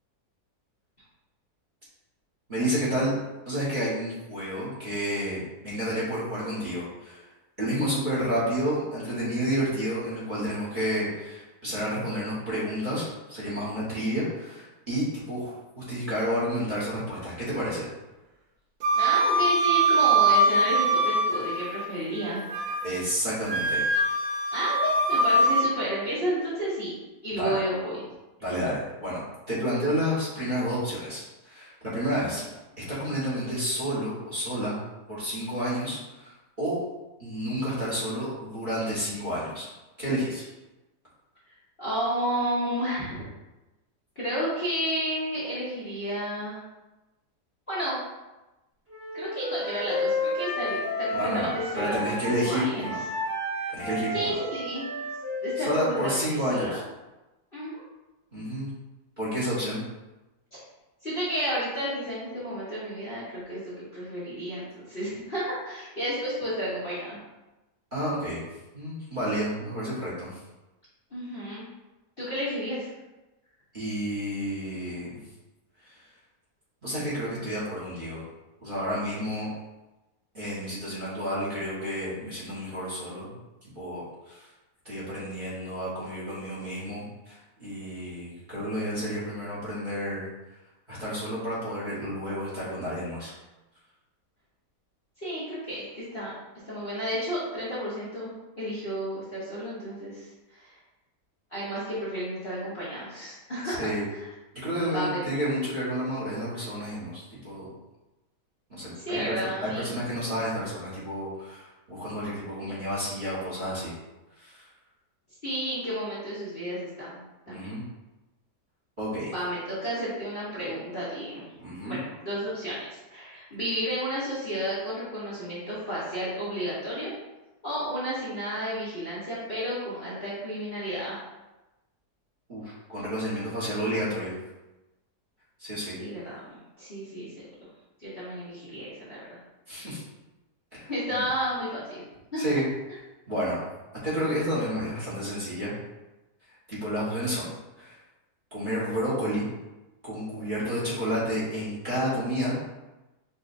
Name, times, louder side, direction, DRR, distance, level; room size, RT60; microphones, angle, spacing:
voice 1, 2.5-3.1 3.4-7.2 7.6-17.9 22.8-24.2 27.3-27.6 28.4-29.2 29.5-32.4 32.8-34.8 35.1-36.8 37.2-39.7 40.0-40.4 51.1-51.5 51.7-53.0 53.7-54.4 55.6-56.8 58.3-58.7 59.2-59.8 67.9-68.5 68.7-70.4 73.7-75.2 75.8-76.0 76.8-78.2 78.6-79.5 80.3-84.4 84.8-90.3 90.9-93.3 103.6-104.0 104.5-107.7 108.7-113.9 114.4-114.6 117.5-117.8 119.0-119.3 121.6-122.0 132.5-134.4 135.6-136.0 139.7-140.0 140.7-141.2 142.4-142.6 143.3-143.6 144.0-145.7 146.7-147.5 147.8-148.0 148.5-149.5 150.0-152.6, equal, 30° right, -8 dB, 1.4 m, -30 dB
Wind instrument woodwind instrument, 18.8-21.8 22.2-22.9 23.5-25.7, right 2 dB, 75° right, 0.5 m, -23 dB
voice 2, 18.9-22.4 24.5-27.0 27.2-28.0 32.2-32.4 41.8-43.3 44.2-46.6 47.7-48.0 49.1-52.9 53.6-53.7 54.1-54.9 55.4-56.2 56.5-56.8 57.5-57.8 60.5-60.6 61.0-67.2 71.1-71.7 72.2-72.9 95.2-96.3 96.7-100.8 101.5-104.3 104.8-105.2 109.0-109.9 115.4-117.2 117.5-117.7 119.3-121.4 121.8-127.1 127.6-131.2 136.0-137.5 138.0-139.4 139.7-139.9 140.9-142.0 142.3-142.6, equal, 40° left, -10 dB, 1.1 m, -32 dB
Wind instrument woodwind instrument 2, 48.9-52.5 52.8-56.6, left 1 dB, 10° right, 0.6 m, -32 dB
5.3 x 2.7 x 2.6 m, 1.0 s
omnidirectional pair, 1.8 m